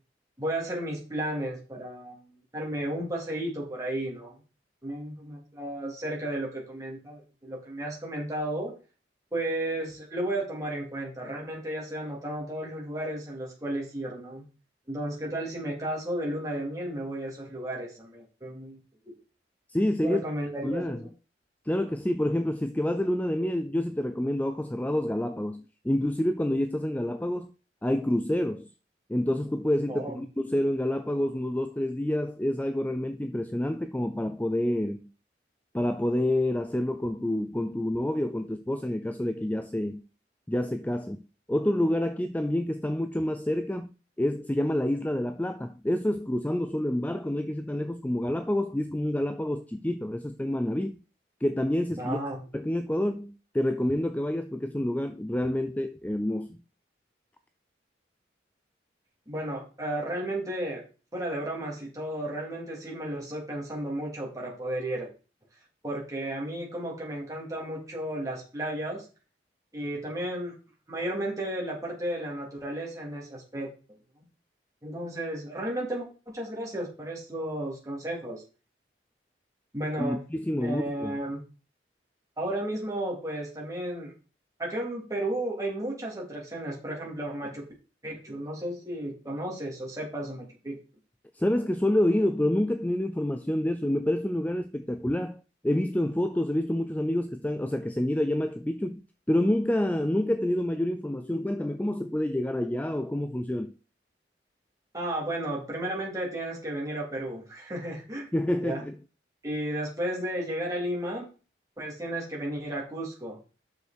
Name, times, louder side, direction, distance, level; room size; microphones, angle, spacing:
voice 1, 0.4-4.4 4.8-8.7 9.3-14.4 14.9-18.8 20.0-21.0 29.9-30.2 52.0-52.4 59.3-60.8 61.1-65.1 65.8-69.0 69.7-70.5 70.9-73.7 74.8-76.1 76.3-78.4 79.7-80.2 80.6-81.4 82.4-84.1 84.6-87.7 88.0-90.8 104.9-108.3 108.6-108.8 109.4-111.3 111.8-113.4, right 1 dB, 20° right, 3.6 m, -33 dB
voice 2, 19.7-20.2 20.6-21.0 21.7-27.5 27.8-28.7 29.1-35.0 35.7-40.0 40.5-41.2 41.5-43.9 44.2-51.0 51.4-52.2 52.5-56.6 80.0-81.2 91.3-103.7 108.3-109.0, left 1 dB, 10° left, 0.4 m, -28 dB
8.3 x 6.5 x 4.5 m
head